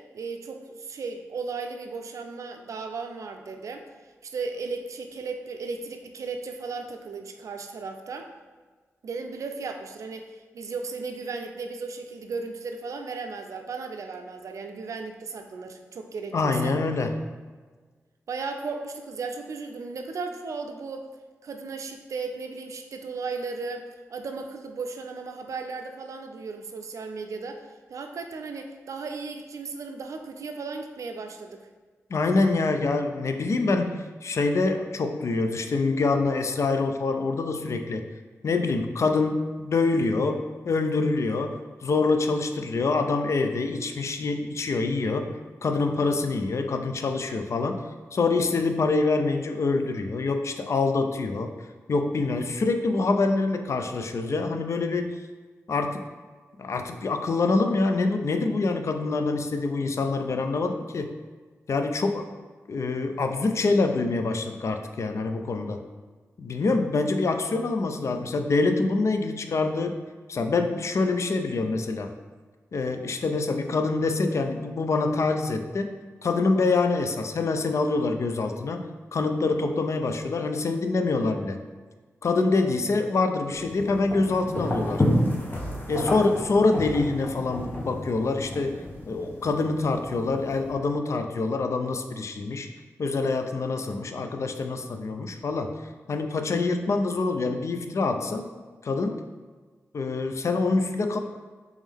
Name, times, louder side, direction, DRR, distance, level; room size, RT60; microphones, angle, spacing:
voice 1, 0.0-3.8 4.2-8.3 9.0-16.7 18.3-21.1 21.4-27.6 27.9-31.7 85.9-86.1, right 4 dB, 70° right, 5 dB, 0.4 m, -35 dB
voice 2, 16.3-17.1 32.1-38.0 38.4-47.8 48.1-51.5 51.9-55.2 55.7-56.0 56.6-61.1 61.7-62.3 62.7-65.8 66.4-70.0 70.3-72.1 72.7-76.0 76.2-78.9 79.1-81.6 82.2-85.0 85.9-88.8 89.1-92.7 93.0-95.7 96.1-98.5 98.8-99.2 99.9-101.2, left 3 dB, 60° left, 7 dB, 0.4 m, -25 dB
sound 1, 83.5-90.7, left 1 dB, 35° left, 0.9 m, -30 dB
3.5 x 3.1 x 3.4 m, 1.4 s
cardioid pair, 50°, 6 cm